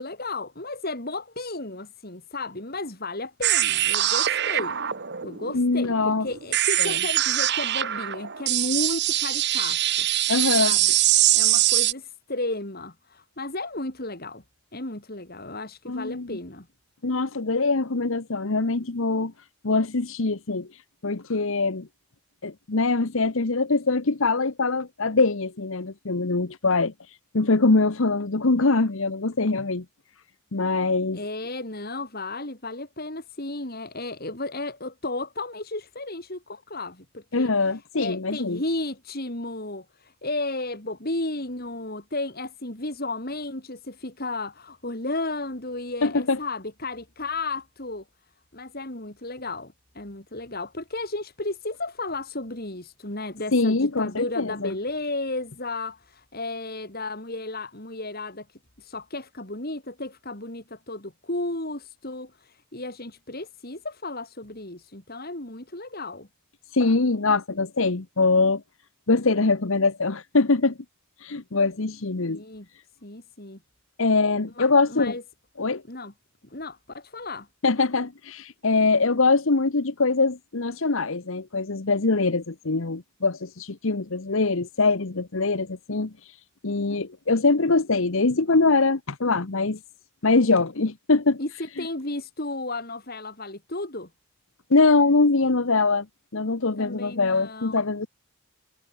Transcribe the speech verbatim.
legal. Mas é bobinho, assim, sabe? Mas vale a pena. Eu gostei. Eu gostei. Nossa. Porque o que, que eu quero dizer que é bobinho? É que é muito caricato, uhum. sabe? É uma coisa extrema. Mas é muito legal. É muito legal. Eu acho que hum. vale a pena. Nossa, adorei a recomendação. Eu realmente vou, vou assistir, assim. Porque, né, você é a terceira pessoa que fala e fala bem, assim, né, do filme. Não, tipo, ai, não foi como eu falando do Conclave. Eu não gostei, realmente. Mas... É, não, vale. Vale a pena, sim. É, é, é, é totalmente diferente do Conclave. Porque uhum, sim, é, tem ritmo... É bobinho, tem, assim, visualmente você fica olhando e é, é, sabe, caricato, mas é muito legal, é muito legal, porque a gente precisa falar sobre isso, né, dessa Sim, ditadura da beleza, é, da mulher, mulherada que só quer ficar bonita, tem que ficar bonita a todo custo, e a gente precisa falar sobre isso, então é muito legal. Sim, nossa, gostei, vou... Gostei da recomendação. Vou assistir mesmo. Sim, sim, sim. É, eu gosto... Mas... Oi? Não, não, pode falar. é, eu gosto muito de coisas nacionais, né? Coisas brasileiras, assim. Eu gosto de assistir filmes brasileiros, séries brasileiras, assim. E eu sempre gostei, desde quando eu era, sei lá, mais, mais jovem. E você tem visto a novela Vale Tudo? Não, não vi a novela. Eu não tô vendo Também novela. Não, não tá vendo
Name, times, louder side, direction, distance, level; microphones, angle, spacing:
voice 1, 0.0-4.8 5.2-10.1 10.6-10.9 11.2-14.4 14.7-16.7 31.1-37.5 37.9-48.0 48.5-66.3 72.2-72.7 73.0-73.6 74.6-75.2 75.9-76.1 76.5-77.5 91.4-94.1 96.8-97.9, left 2 dB, 45° left, 3.3 m, -33 dB
sound 1, 3.4-11.9, right 13 dB, 50° right, 1.3 m, -23 dB
voice 2, 5.5-6.3 6.8-7.0 10.3-10.7 15.9-16.4 17.0-19.3 19.6-20.7 21.0-21.9 22.4-26.9 27.3-29.8 30.5-31.2 37.3-38.6 46.0-46.4 53.5-54.7 66.7-68.6 69.1-70.8 71.2-72.4 74.0-75.1 75.6-75.8 77.6-86.1 86.6-89.8 90.2-91.4 94.7-96.1 96.3-98.1, left 3 dB, 60° left, 1.0 m, -23 dB
head